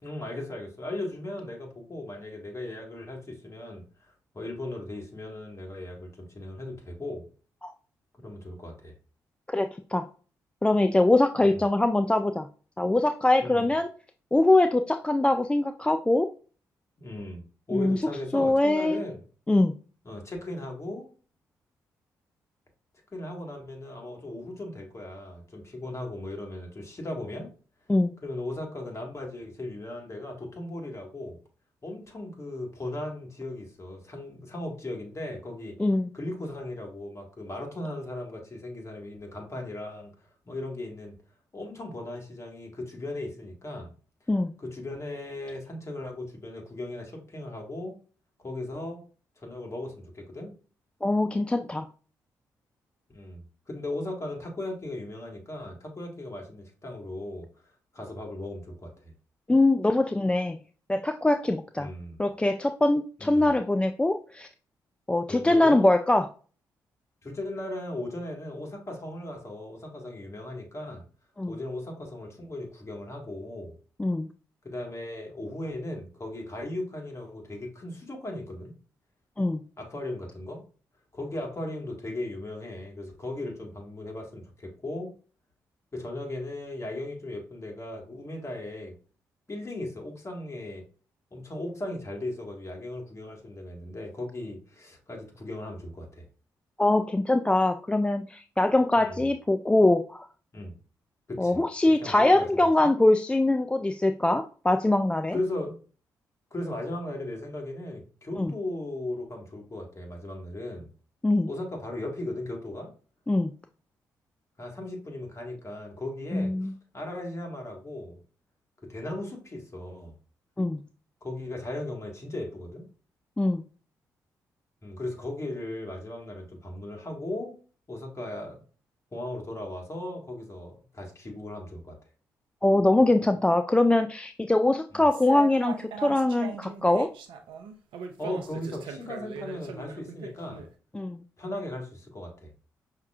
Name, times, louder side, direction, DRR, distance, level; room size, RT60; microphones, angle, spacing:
voice 1, 0.0-7.2 8.2-8.9 11.4-11.6 13.4-13.7 17.0-19.2 20.0-21.1 23.1-27.5 28.2-31.4 31.8-35.8 36.1-40.1 40.4-41.1 41.5-43.9 44.6-48.0 48.4-49.0 49.4-50.5 53.1-53.4 53.7-57.5 57.9-59.1 61.8-62.2 63.2-63.5 65.3-65.8 67.2-71.0 71.5-73.7 74.6-78.7 79.8-80.6 81.1-85.1 85.9-88.9 89.5-90.8 91.3-96.2 99.0-99.3 100.5-100.7 101.3-102.9 105.3-105.8 106.5-110.9 111.5-112.9 114.6-118.2 118.8-120.1 121.2-122.9 124.8-127.5 127.9-128.6 129.1-132.0 134.9-135.0 138.2-140.7 141.4-142.5, left 1 dB, 35° left, 1 dB, 1.6 m, -37 dB
voice 2, 9.5-10.1 10.6-12.5 12.8-13.9 14.3-16.3 17.7-18.0 18.3-19.0 19.5-19.7 27.9-28.1 35.8-36.1 44.3-44.5 51.0-51.9 59.5-60.6 60.9-61.9 62.2-64.5 65.1-66.3 71.4-71.6 74.0-74.3 79.4-79.6 96.8-100.3 101.4-105.4 108.4-108.5 111.2-111.5 113.3-113.5 116.3-116.7 120.6-120.8 123.4-123.6 132.6-137.1 140.9-141.2, left 2 dB, 10° left, 8 dB, 0.3 m, -23 dB
sound 1, 135.1-140.7, right 6 dB, 70° right, 0.6 m, -39 dB
5.7 x 2.9 x 2.4 m, 0.38 s
hypercardioid pair, 45°, 9 cm